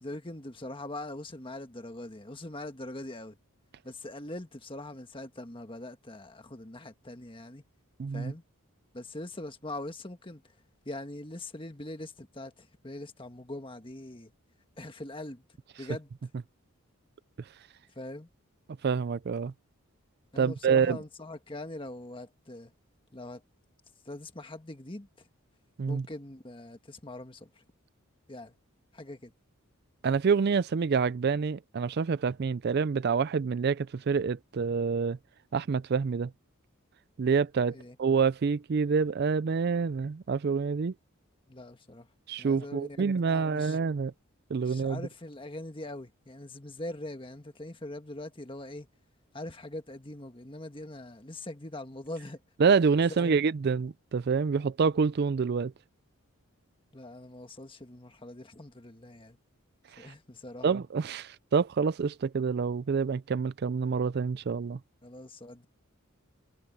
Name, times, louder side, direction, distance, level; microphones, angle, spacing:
voice 1, 0.0-3.4 3.8-7.6 8.1-8.4 8.9-10.4 10.8-14.3 14.8-15.4 15.8-16.1 17.9-18.3 20.3-22.7 23.1-23.4 24.0-25.3 25.9-27.6 28.3-28.5 28.9-29.3 37.7-38.0 41.5-42.1 42.4-43.8 44.6-48.9 49.3-52.4 53.1-53.4 56.9-59.4 60.0-60.7 65.0-65.7, left 1 dB, 25° left, 1.6 m, -42 dB
voice 2, 8.0-8.3 18.8-19.5 20.4-21.0 25.8-26.0 30.0-35.2 35.5-36.3 37.2-40.9 42.3-44.1 44.5-45.0 52.6-55.7 60.0-60.1 60.6-64.8, right 5 dB, 45° right, 0.4 m, -27 dB
head